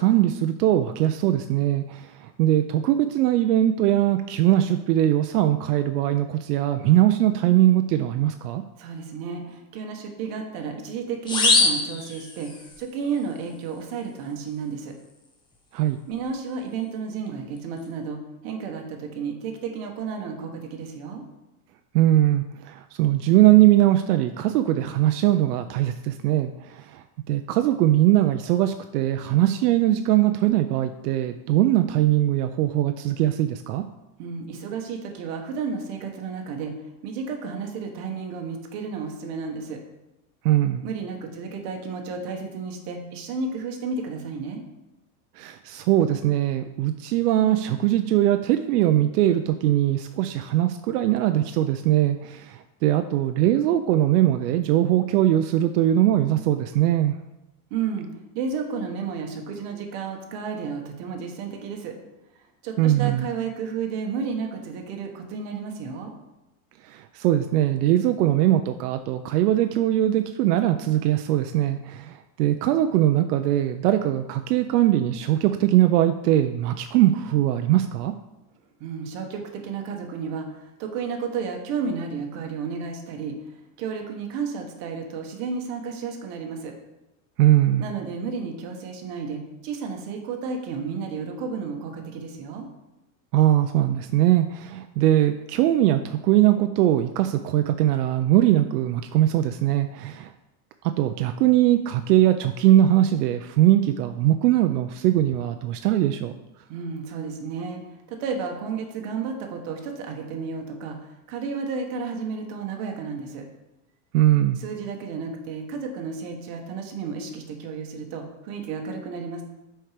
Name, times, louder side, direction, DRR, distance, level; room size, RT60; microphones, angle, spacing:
voice 1, 0.0-8.6 15.7-16.0 21.9-33.8 40.4-40.8 45.4-57.2 62.8-63.3 66.8-78.1 87.4-87.9 93.3-100.3 101.0-106.3 114.1-114.6, right 13 dB, 80° right, 8 dB, 0.6 m, -21 dB
voice 2, 8.8-12.5 12.8-14.9 16.1-21.2 34.2-36.8 37.0-39.8 40.8-44.6 57.7-58.1 58.3-61.9 62.6-66.1 78.8-86.7 87.8-92.7 106.7-113.4 114.6-119.4, right 5 dB, 45° right, 2 dB, 1.3 m, -32 dB
sound 1, 11.3-12.8, left 3 dB, 10° left, 0.6 m, -22 dB
7.8 x 4.6 x 5.0 m, 0.97 s
supercardioid pair, 170°, 46 cm